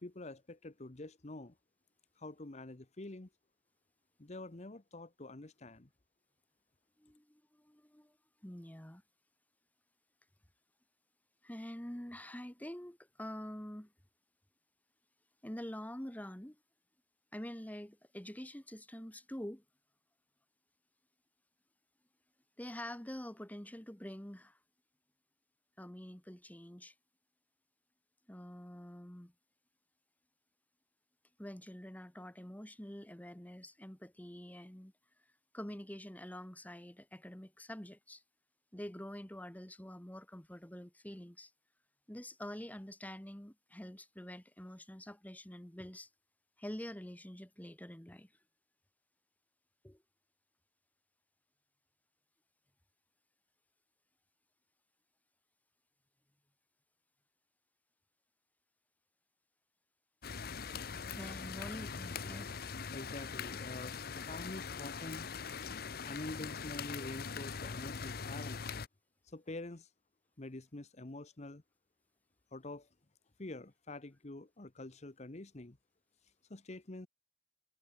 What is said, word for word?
People are expected to just know how to manage the feelings they were never taught to understand. Yeah. And I think um, in the long run, I mean, like education systems too, they have the potential to bring a meaningful change. Um, when children are taught emotional awareness, empathy, and communication alongside academic subjects, they grow into adults who are more comfortable with feelings. This early understanding helps prevent emotional suppression and builds healthier relationships later in life. And what do you think, right? Exactly. Uh, families often unintentionally reinforce the emotional parents. So parents may dismiss emotional out of fear, fatigue, or cultural conditioning. So statements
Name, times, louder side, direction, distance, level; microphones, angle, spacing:
voice 1, 0.0-1.6 2.2-3.3 4.2-5.9 62.9-65.3 66.0-68.7 69.2-69.9 70.4-71.6 72.5-72.9 73.4-75.8 76.5-77.1, left 2 dB, 40° left, 1.1 m, -46 dB
voice 2, 7.0-8.2 8.4-9.0 11.4-13.9 15.4-16.6 17.3-19.6 22.6-24.6 25.8-26.9 28.3-29.3 31.4-34.9 35.5-38.2 38.7-41.5 42.1-46.1 46.6-48.3 49.8-50.0 61.2-62.5, equal, 10° left, 1.4 m, -46 dB
sound 1, 60.2-68.9, left 6 dB, 60° left, 0.8 m, -42 dB
head